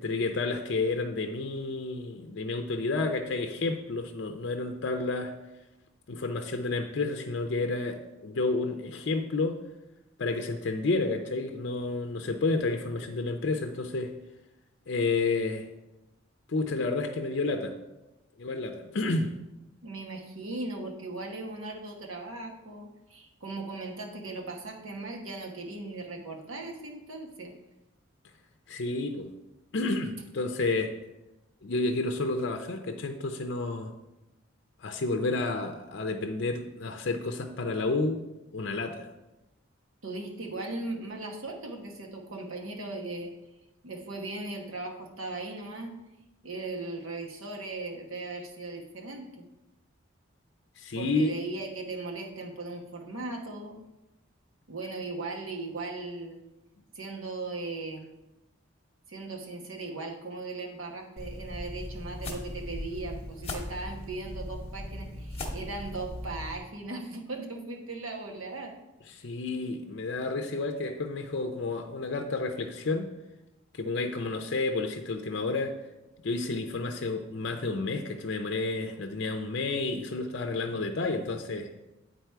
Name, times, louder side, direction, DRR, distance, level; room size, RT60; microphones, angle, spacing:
voice 1, 0.0-5.3 6.1-9.6 10.2-14.1 14.9-15.7 16.5-17.7 18.4-19.4 28.7-29.3 29.7-30.9 31.6-33.9 34.8-38.2 38.5-39.1 50.8-51.3 69.1-73.1 73.7-75.8 76.2-81.7, left 3 dB, 55° left, 5 dB, 0.5 m, -30 dB
voice 2, 19.8-27.5 40.0-43.3 43.8-45.9 46.4-49.3 51.0-53.8 54.7-56.4 56.9-58.1 59.1-68.7, right 2 dB, 90° right, 2 dB, 1.2 m, -38 dB
sound 1, 61.2-66.6, left 1 dB, 30° left, 1.0 m, -38 dB
9.3 x 4.1 x 4.5 m, 0.98 s
head